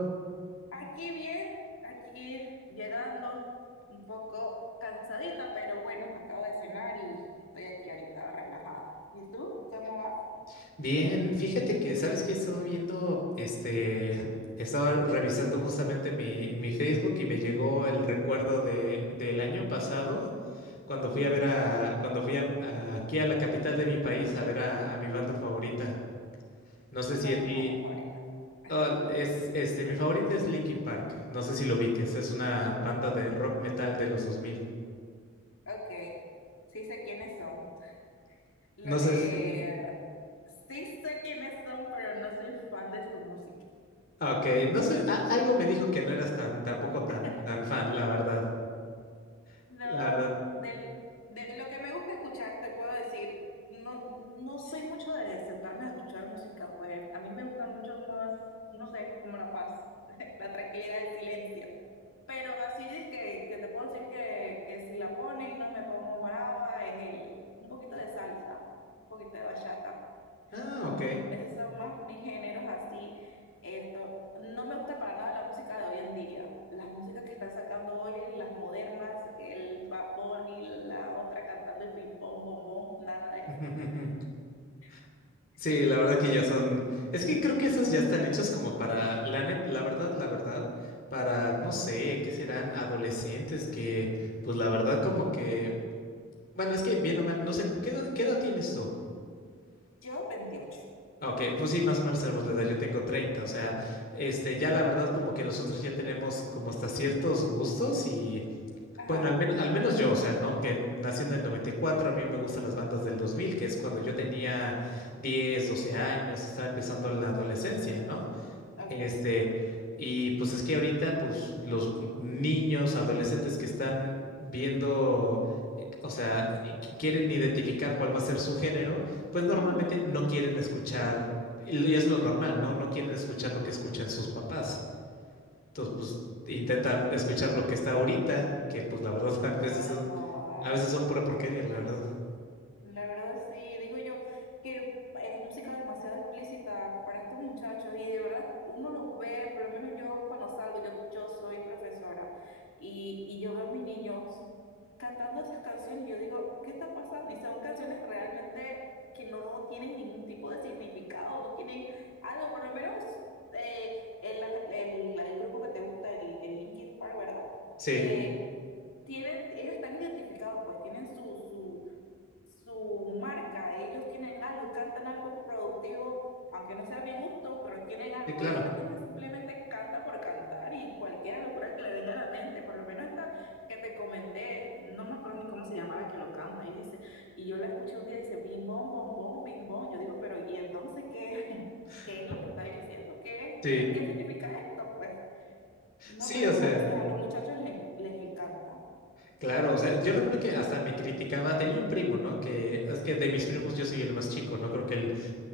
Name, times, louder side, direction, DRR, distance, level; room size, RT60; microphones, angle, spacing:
voice 1, 0.7-1.5 1.8-3.4 3.9-7.2 7.5-10.2 21.0-21.3 27.2-28.0 28.6-28.7 35.7-36.1 36.7-38.0 38.8-39.9 40.7-43.4 47.2-47.3 49.7-50.3 50.6-50.9 51.3-53.4 53.7-58.4 58.7-59.7 60.1-61.7 62.3-68.6 69.1-70.0 70.7-83.5 83.9-84.1 84.8-84.9 100.0-100.8 109.0-109.4 118.8-119.2 129.5-130.0 139.7-140.8 142.8-154.4 155.0-158.8 159.1-163.2 163.5-167.4 167.9-168.3 169.1-171.8 172.7-176.2 176.5-178.9 179.2-191.6 192.1-195.1 196.1-198.8, left 1 dB, 75° left, -1 dB, 2.5 m, -38 dB
voice 2, 10.6-14.3 14.6-20.3 20.6-25.9 26.9-27.7 28.7-31.0 31.3-34.6 38.8-39.4 44.2-48.4 49.8-50.3 70.5-71.2 83.6-84.1 84.9-85.0 85.6-90.7 91.1-95.7 96.6-98.9 101.2-108.4 109.1-118.5 118.9-125.4 126.0-131.3 131.6-134.8 135.7-136.1 136.5-140.1 140.6-142.0 167.8-168.1 178.4-178.6 191.9-192.1 193.6-193.9 196.0-196.9 199.4-205.3, left 1 dB, 45° left, 0 dB, 2.9 m, -30 dB
21.5 x 8.0 x 7.8 m, 2.1 s
head